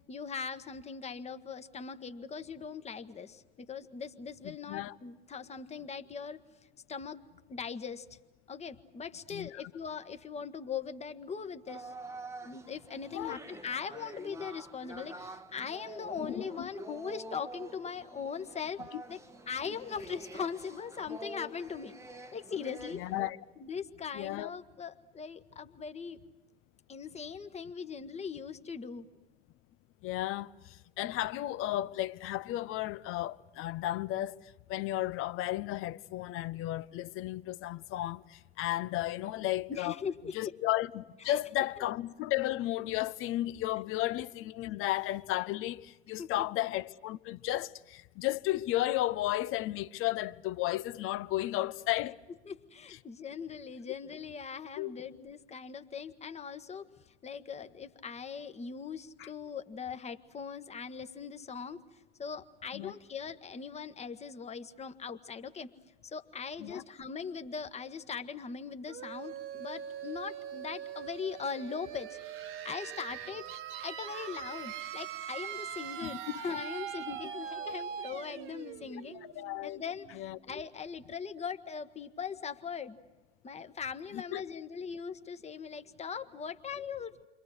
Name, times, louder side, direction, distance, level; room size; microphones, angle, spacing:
voice 1, 0.1-6.4 6.9-7.2 7.5-8.1 8.5-11.9 12.4-18.8 19.1-19.2 19.5-21.9 22.3-23.0 23.6-26.2 26.9-29.0 39.7-40.5 41.3-41.4 46.2-46.4 52.5-61.8 62.2-65.7 66.0-72.1 72.6-73.5 73.8-79.2 79.6-83.0 83.4-87.3, left 6 dB, 20° left, 1.5 m, -40 dB
voice 2, 4.4-5.0 9.3-9.6 13.1-13.4 16.2-16.7 18.9-19.0 22.9-23.4 24.1-24.5 30.0-40.0 40.3-52.2 52.9-53.0 54.8-54.9 59.2-59.3 62.7-62.9 66.6-66.8 76.0-76.4 78.9-79.8 80.1-80.4 84.1-84.4, left 15 dB, 40° left, 0.9 m, -34 dB
sound 1, 11.7-23.3, right 2 dB, 10° right, 1.2 m, -47 dB
sound 2, 68.9-80.4, right 9 dB, 40° right, 1.5 m, -42 dB
29.0 x 25.5 x 6.4 m
figure-of-eight pair, 85°, 33 cm